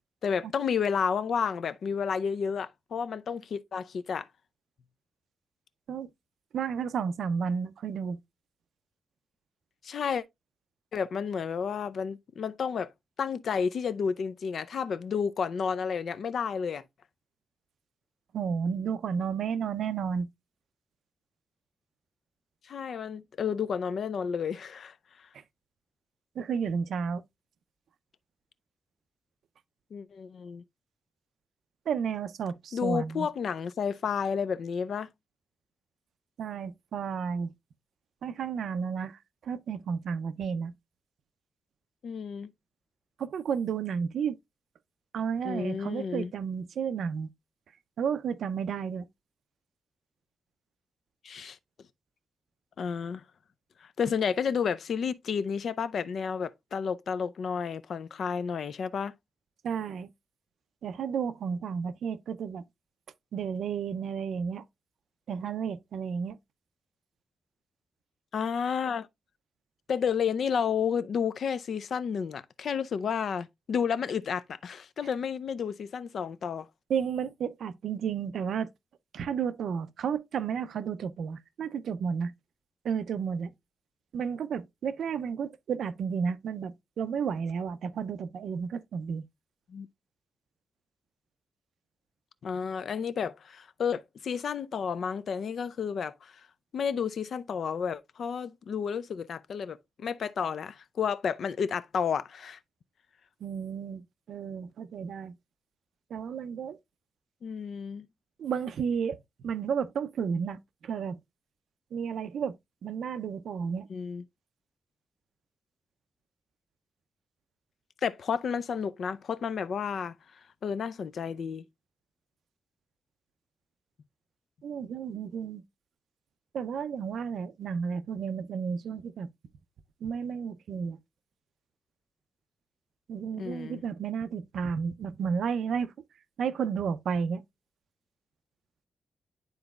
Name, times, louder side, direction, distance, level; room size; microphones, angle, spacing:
voice 1, 0.2-4.3 9.8-10.2 10.9-12.9 13.2-16.8 22.6-25.3 29.9-30.6 32.7-35.1 42.0-42.5 45.4-46.3 51.2-51.6 52.8-53.2 53.8-59.1 68.3-69.1 69.9-76.7 89.7-89.9 92.4-96.4 96.7-102.6 107.4-108.1 113.9-114.2 118.0-120.2 120.6-121.6 133.4-133.8, left 6 dB, 60° left, 0.4 m, -31 dB
voice 2, 6.5-8.2 18.3-20.3 26.4-27.2 31.9-33.3 36.4-37.5 38.2-39.1 39.5-40.7 43.2-44.4 45.1-47.3 48.0-49.1 59.6-60.1 60.8-62.6 63.3-64.6 65.3-66.4 76.9-78.7 79.1-82.3 82.8-83.5 84.1-89.2 103.4-105.3 106.1-106.8 108.4-109.2 109.4-111.2 111.9-112.6 112.8-113.9 124.6-125.6 126.5-129.3 130.0-131.0 133.1-135.9 136.4-137.4, right 6 dB, 85° right, 0.5 m, -32 dB
11.5 x 3.9 x 2.3 m
wide cardioid pair, 165°, 0 cm